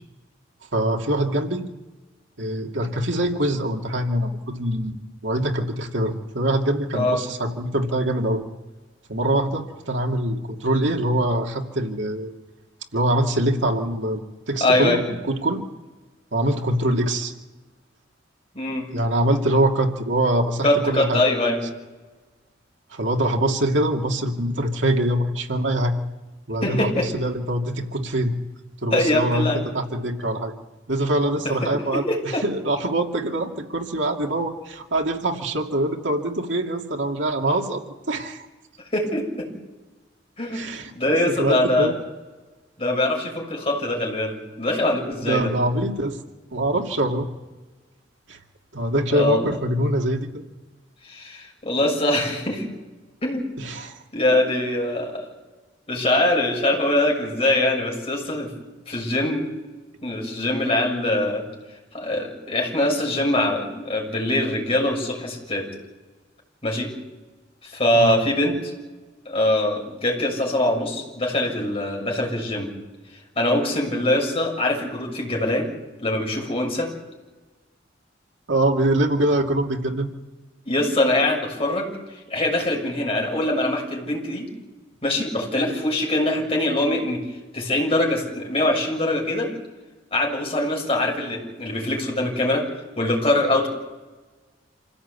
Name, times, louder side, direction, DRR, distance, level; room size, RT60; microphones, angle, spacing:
voice 1, 0.7-1.6 2.4-5.0 5.2-8.4 9.1-12.3 12.9-15.6 16.3-17.3 18.9-21.2 22.9-25.9 26.5-28.3 28.8-30.5 30.9-38.5 40.5-41.9 45.2-46.2 46.5-47.3 48.3-48.4 48.7-50.4 53.6-54.0 67.9-68.2 78.5-80.1, right 1 dB, 75° right, 2 dB, 2.5 m, -24 dB
voice 2, 14.6-15.0 18.5-18.9 20.6-21.6 26.6-27.1 28.9-29.6 31.6-32.4 38.9-39.5 40.4-40.7 40.9-41.9 42.8-45.5 49.1-49.5 51.0-52.6 53.2-53.6 54.1-55.3 55.9-58.5 58.9-59.5 60.0-61.4 61.9-65.7 66.6-66.9 67.6-68.6 69.3-72.7 73.4-75.7 76.0-76.9 80.7-81.9 82.3-84.5 85.0-87.2 87.5-89.5 90.1-92.7 93.0-93.7, left 1 dB, 30° left, 0 dB, 6.9 m, -23 dB
27.5 x 17.0 x 8.3 m, 1.2 s
head